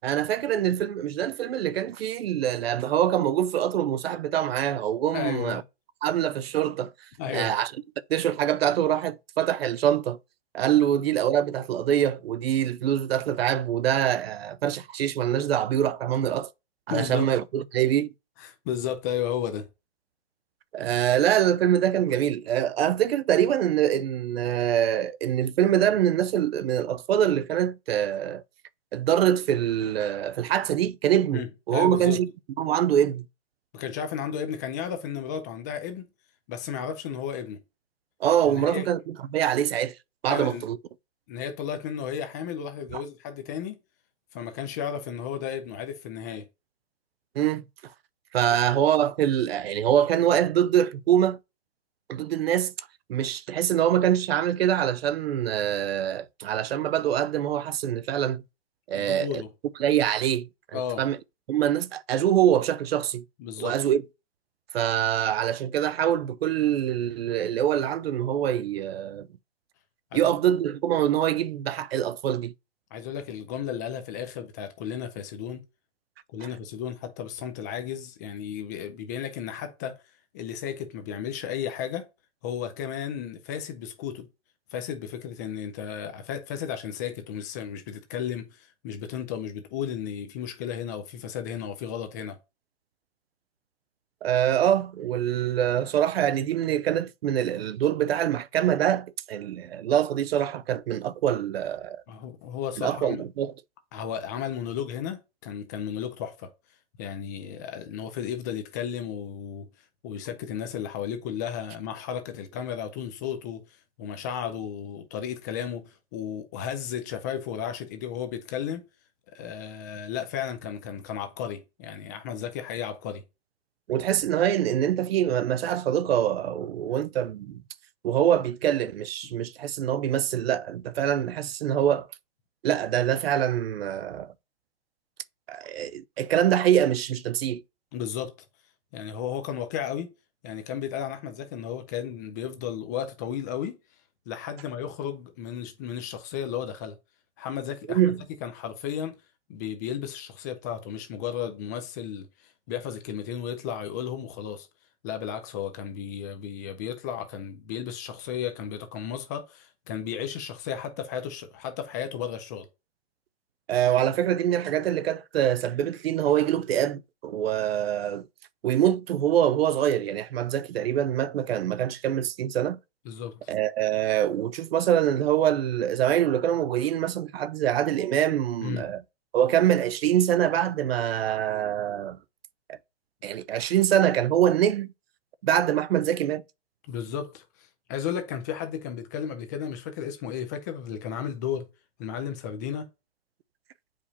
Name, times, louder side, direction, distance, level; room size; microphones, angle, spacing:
voice 1, 0.0-5.6 6.0-6.9 7.3-7.7 8.1-10.2 10.5-16.5 16.9-18.1 20.7-28.4 28.9-32.3 32.6-33.2 38.2-39.9 40.2-40.8 42.9-43.0 47.4-47.6 48.3-51.4 52.1-52.7 53.1-58.4 58.9-59.3 59.8-61.2 61.5-63.2 63.6-64.0 64.7-69.3 70.1-72.5 94.2-102.0 102.8-103.5 123.9-127.6 128.0-132.1 132.6-134.3 135.5-137.6 147.9-148.2 163.7-168.3 168.6-172.8 173.5-179.0 179.3-182.2 182.7-182.8 183.2-184.9 185.4-186.4, right 10 dB, 60° right, 0.6 m, -24 dB
voice 2, 5.1-5.6 7.2-7.6 16.9-17.3 18.4-19.7 31.3-32.2 33.7-36.1 36.5-37.6 38.5-38.9 40.3-40.6 41.3-43.8 44.3-46.4 48.4-48.6 58.9-59.5 60.7-61.0 63.4-63.8 70.1-70.3 72.9-75.6 76.3-80.0 80.3-82.1 82.4-84.3 84.7-92.4 102.1-103.2 103.9-106.5 107.0-109.7 110.0-113.6 114.0-118.8 119.3-123.2 137.9-138.3 138.9-140.1 140.4-143.8 144.3-147.0 147.4-148.1 148.4-149.2 149.5-154.7 155.0-162.7 173.1-173.5 178.6-178.9 186.9-191.7 192.0-192.8, left 9 dB, 15° left, 0.4 m, -34 dB
8.3 x 5.0 x 2.8 m
hypercardioid pair, 155°, 35 cm